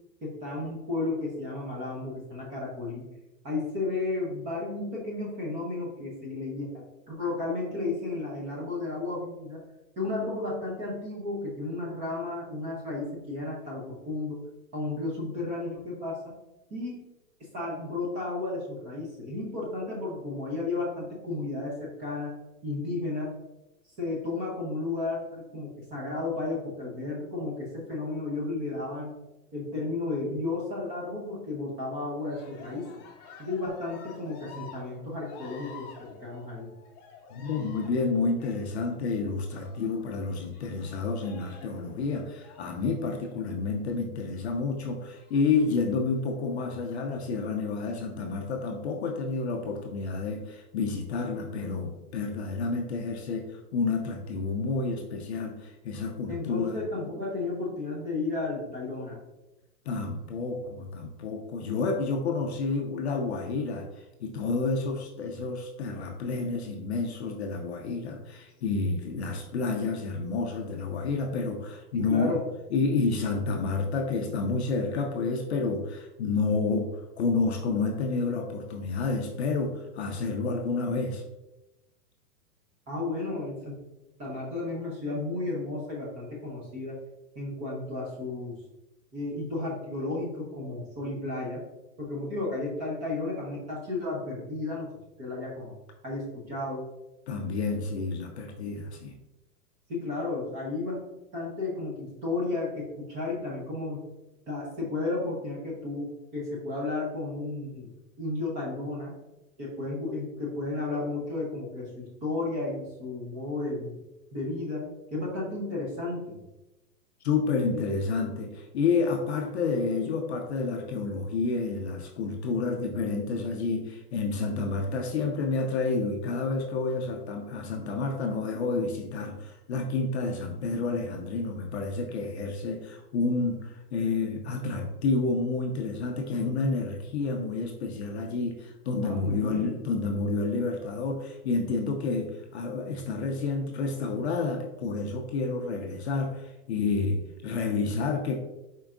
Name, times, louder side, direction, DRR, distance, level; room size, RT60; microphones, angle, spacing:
voice 1, 0.2-3.0 3.4-9.6 10.0-14.4 14.7-16.3 16.7-17.0 17.4-22.3 22.6-23.3 24.0-29.1 29.5-32.9 33.4-36.7 56.3-59.2 71.9-72.4 82.9-83.8 84.2-87.0 87.3-88.6 89.1-91.6 92.0-94.9 95.2-95.7 96.0-96.8 99.9-101.0 101.3-104.0 104.5-107.9 108.2-109.1 109.6-114.0 114.3-114.8 115.1-116.4 117.7-117.8 139.0-139.7 147.9-148.0, left 3 dB, 15° right, -4 dB, 0.7 m, -33 dB
Cheering, 32.2-43.9 45.1-46.0 46.7-47.4, left 6 dB, 25° left, 0.8 m, -51 dB
voice 2, 37.3-56.8 59.9-63.9 64.2-72.4 72.7-76.9 77.2-81.2 97.3-99.1 117.2-148.4, left 4 dB, 45° left, 2 dB, 0.5 m, -29 dB
4.7 x 4.4 x 2.4 m, 0.98 s
hypercardioid pair, 160°, 48 cm